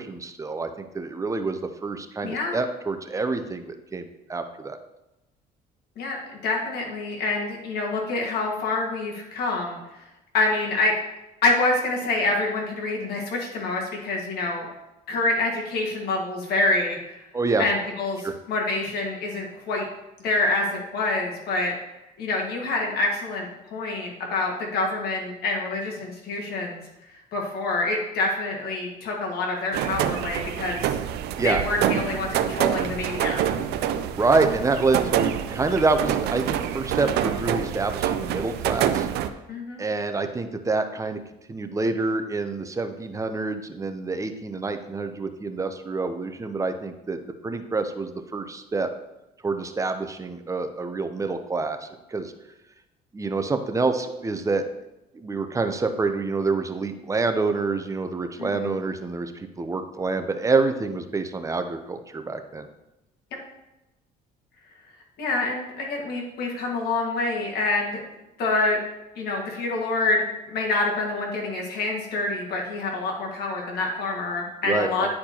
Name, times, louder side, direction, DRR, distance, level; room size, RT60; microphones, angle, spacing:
voice 1, 0.0-4.8 17.3-17.6 18.2-18.3 31.4-31.9 34.2-39.1 39.8-41.2 41.5-48.9 49.4-52.3 53.1-54.6 55.1-62.7 74.7-75.1, right 3 dB, 20° right, 7 dB, 0.5 m, -27 dB
voice 2, 2.2-2.6 6.0-9.8 10.3-10.9 11.4-14.7 15.1-17.2 17.6-19.9 20.2-21.8 22.2-26.8 27.1-31.0 31.4-33.5 39.5-39.8 58.4-58.8 63.3-63.4 65.2-68.0 68.4-68.8 69.2-75.1, left 2 dB, 70° left, -1 dB, 1.7 m, -26 dB
sound 1, 29.7-39.3, right 10 dB, 75° right, 0.4 m, -26 dB
9.8 x 4.3 x 2.9 m, 0.95 s
cardioid pair, 110°, 17 cm